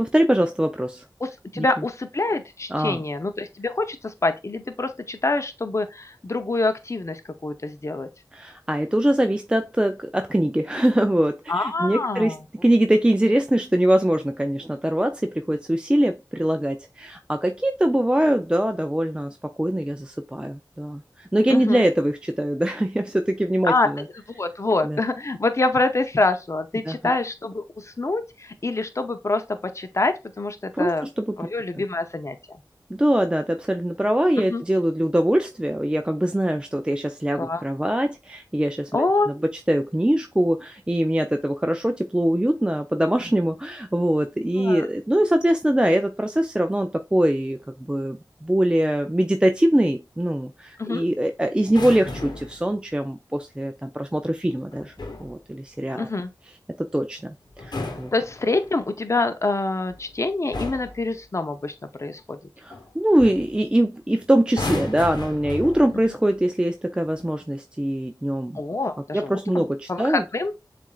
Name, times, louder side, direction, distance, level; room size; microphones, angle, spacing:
voice 1, 0.0-1.0 1.6-1.7 2.7-3.0 8.3-24.0 24.8-25.0 26.9-27.0 30.7-31.5 32.9-39.3 39.7-54.9 55.2-56.1 56.8-58.1 62.6-68.6 69.1-70.2, right 1 dB, 15° right, 0.4 m, -23 dB
voice 2, 1.2-8.1 11.5-12.4 21.5-21.8 23.6-24.0 24.4-31.1 31.4-32.4 34.4-34.6 37.4-37.6 38.9-39.4 44.6-44.9 50.8-51.1 56.0-56.3 58.1-62.4 68.5-69.6 69.9-70.5, left 2 dB, 40° left, 0.6 m, -26 dB
sound 1, 51.6-52.6 54.7-55.3 57.5-58.9 59.9-60.1 60.5-61.0 62.7-62.9 63.2-63.5 64.4-66.1 67.0-67.3, left 2 dB, 75° left, 0.9 m, -33 dB
7.2 x 2.5 x 2.3 m
wide cardioid pair, 55°, 7 cm